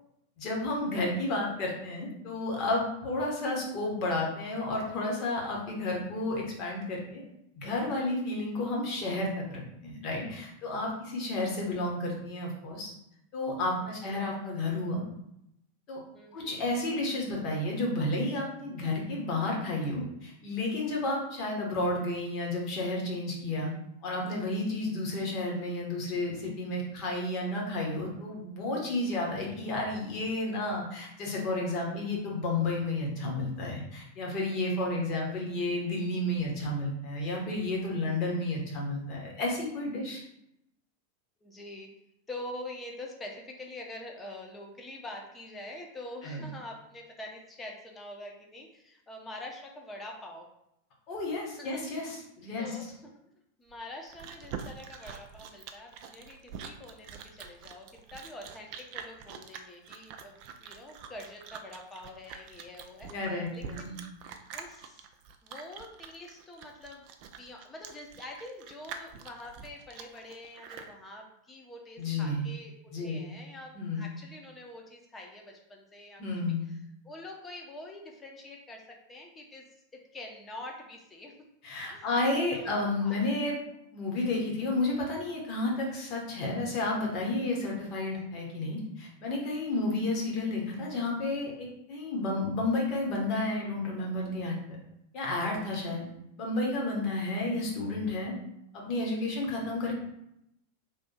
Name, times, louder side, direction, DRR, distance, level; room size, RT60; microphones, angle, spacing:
voice 1, 0.4-7.2 7.5-12.9 13.3-15.0 15.9-16.0 16.3-23.7 24.0-40.2 46.2-46.4 51.1-52.7 63.1-63.9 72.0-72.4 72.9-73.2 73.7-74.1 76.2-76.6 81.6-83.5 83.9-94.6 95.1-96.0 96.4-98.3 98.7-99.9, left 2 dB, 40° left, -2 dB, 1.3 m, -31 dB
voice 2, 13.8-14.2 16.1-16.6 41.4-41.9 42.3-50.5 51.6-51.7 52.6-53.1 53.6-64.0 64.5-65.1 65.4-67.0 67.3-72.7 73.0-76.2 76.7-76.8 77.0-79.7 80.1-81.3 81.8-82.1 82.5-83.2 89.8-90.1, left 1 dB, 15° left, 0 dB, 0.9 m, -45 dB
Chewing mastication, 53.7-70.9, right 7 dB, 45° right, 0.4 m, -45 dB
3.4 x 2.6 x 4.3 m, 0.80 s
figure-of-eight pair, 90°, 0 cm